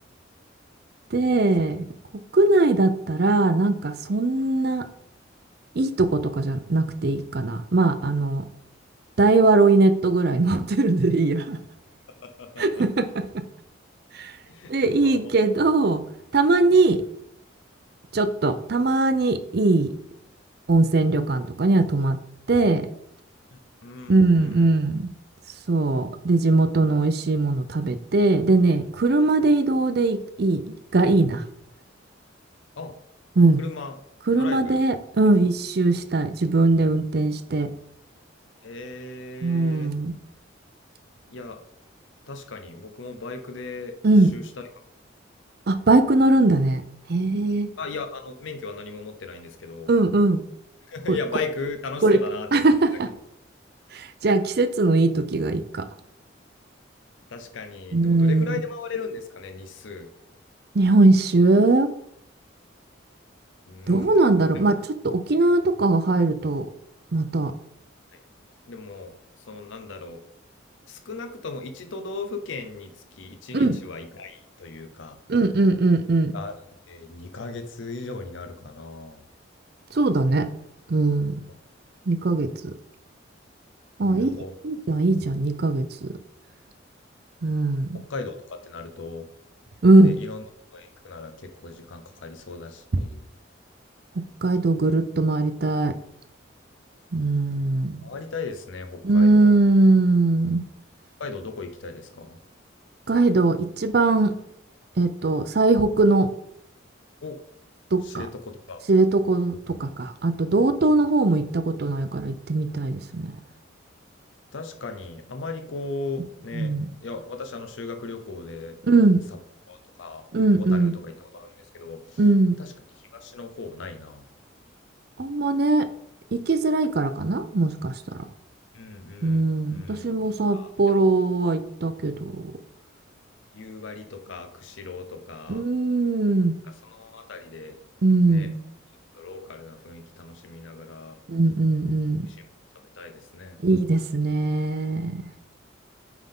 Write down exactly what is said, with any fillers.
で、国内だったらなんかそんないいとことかじゃなくていいかな。まああの大和ロイネットぐらいのホテルでいいや。でいいけど、たまにちょっとたまにいい温泉旅館とかには泊まって、うんうん、そうで地元の美味しいもの食べて、でね、車で移動でいいがいいな。あ、うん、車、ドライ車ブ。で、うん、一周したい。自分で運転して。うへえ。んいや、確かに僕もバイクで一周うん。したいかあ、バイク乗るんだね。へえ。な。あ、いや、あの、免許は何も持ってないんですけど、うんうん。いや、こバイこク楽しこれそうだなって思ってただけ。じゃあ季節のいい時がいいか。確かうに、でもどれぐらいでん。回れるんですかね、日数。日本一周どううん。なんだろう。でも、まあちょっと沖縄とかが入ると、また。でも、その、なんだろう、少なくともいち都道府県につき1うん。日はいないというか、うんうんうんうん。あ、えー、にかげつ以上になるかな。そうだね。うん。にかげつ。あ、いい、いで、ほ、いじゃん、いいじゃん、にかげつ。うん。北海道とかってなると、ね、いうん。ろんなとこ行くなら結構時間かかりそうだし、北海道ぐるっと回りたい。うん。回りたいですね、うー北海道。ん。北海道どこ行きたいですか？北海道一番、えっと、最北のお、どっか、知床とか。知床とかか。あと、道東の方も行ったことないから行ってみたいですね。確かに、あまりこう、ね、うん。いや、私、あの、修学旅行でうん。札幌とかうんう小樽とん。か行ったことあるんですけど、うん。確かに東の方ないな。あんまね、行きづらいからかなもしかしたら。うんうん、私うん。も札あ、でも、幌は行ったけど、夕張とか釧路とうーか、ん、なんかその辺りで、うん、ね、ちょっとローカルな雰囲気楽しみながら、うん、うん、美味しいもの食べたいですね。うん。いいですね。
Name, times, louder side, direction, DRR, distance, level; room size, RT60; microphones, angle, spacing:
voice 1, 1.1-1.8 2.3-4.8 5.7-8.4 9.2-11.6 12.6-13.2 14.1-14.3 14.7-16.0 16.3-17.0 18.1-19.9 20.7-22.2 22.5-22.8 24.1-25.1 25.7-30.6 30.9-31.4 33.4-33.6 34.3-37.7 39.4-40.1 44.0-44.3 45.7-46.8 47.1-47.7 49.9-50.4 51.1-51.2 52.0-52.2 52.5-53.1 53.9-55.8 57.9-58.6 60.7-61.9 63.9-64.8 65.0-66.7 67.1-67.5 73.5-73.8 75.3-76.3 79.9-80.4 80.9-81.3 82.1-82.7 84.0-84.3 84.6-86.1 87.4-88.0 89.8-90.2 94.4-95.9 97.1-98.0 99.0-100.6 103.1-104.3 105.0-106.3 107.9-108.3 108.9-113.3 116.5-116.9 118.9-119.2 120.3-120.9 122.2-122.5 125.2-125.9 126.3-127.9 129.2-132.4 135.5-136.5 138.0-138.5 141.3-142.2 143.6-145.2, right 2 dB, 55° right, 10 dB, 0.5 m, -20 dB
voice 2, 12.2-12.8 14.5-15.5 23.5-24.7 32.8-32.9 33.6-33.9 34.4-34.8 38.6-39.9 41.3-41.6 42.3-44.0 44.3-44.5 47.8-49.9 50.9-52.7 57.3-60.1 63.7-64.4 68.1-68.2 68.7-69.1 69.5-70.2 70.9-75.2 76.3-79.2 84.0-84.5 87.9-89.3 90.0-90.4 90.7-93.2 98.0-99.6 101.2-102.4 107.2-107.4 108.0-108.8 114.5-116.7 117.0-118.8 119.7-120.2 120.6-122.2 122.6-122.7 123.1-124.2 128.7-131.1 133.5-135.7 136.8-137.8 138.3-138.5 139.1-141.2 142.2-142.5 142.9-143.6, left 3 dB, 75° left, 6 dB, 0.7 m, -37 dB
9.3 x 3.6 x 3.7 m, 0.74 s
head